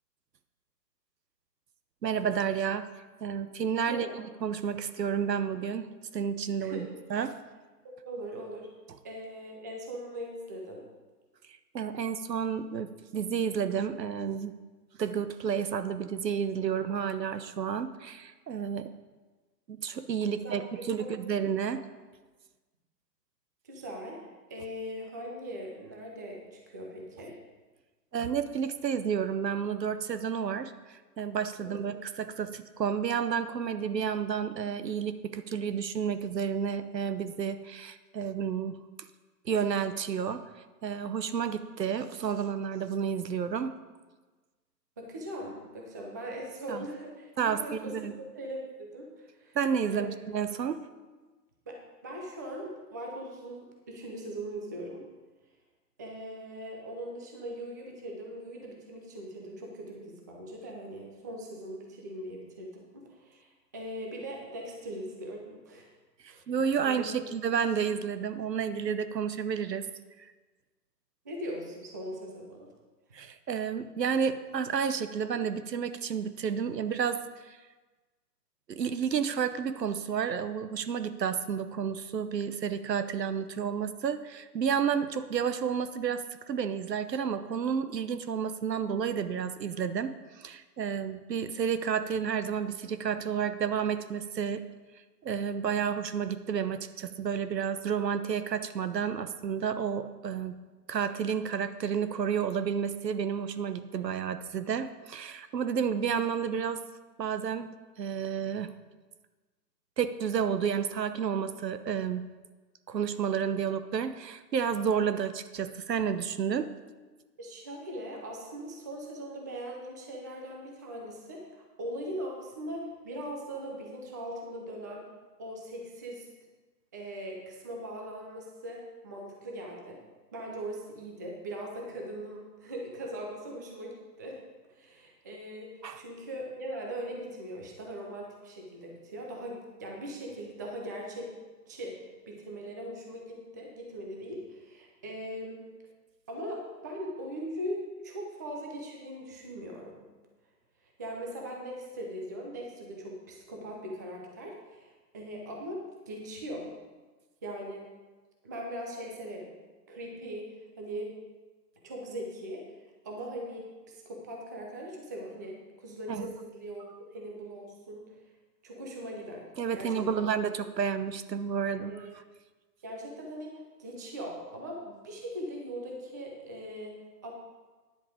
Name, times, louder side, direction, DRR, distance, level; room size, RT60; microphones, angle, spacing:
voice 1, 2.0-2.8 3.2-4.1 4.4-5.9 6.1-7.4 11.7-14.5 15.0-18.9 19.7-20.6 20.9-21.8 28.1-38.8 39.5-40.4 40.8-43.7 46.7-46.8 47.4-48.1 49.5-50.8 66.2-69.9 70.2-70.3 73.1-77.2 78.7-94.6 95.2-100.6 100.9-106.8 107.2-107.7 108.0-108.7 110.0-112.3 112.9-116.7 135.8-136.0 166.1-166.3 169.6-172.1, right 7 dB, 75° right, 11 dB, 0.9 m, -31 dB
voice 2, 3.9-4.3 6.6-6.8 7.8-8.7 9.0-10.9 20.4-21.1 23.6-27.4 31.6-31.9 45.0-48.0 48.3-49.6 49.9-50.2 51.7-55.0 56.0-65.9 66.3-66.4 66.8-67.3 71.2-72.7 117.4-125.1 125.4-126.3 126.9-130.0 130.3-134.4 134.7-141.3 141.7-145.6 146.3-150.0 151.0-156.7 157.4-157.9 158.4-159.5 159.9-161.1 161.8-162.6 163.0-168.2 168.6-170.3 171.7-172.1 172.8-177.3, equal, 10° right, -1 dB, 0.4 m, -40 dB
10.0 x 7.4 x 4.9 m, 1.3 s
hypercardioid pair, 135°, 50 cm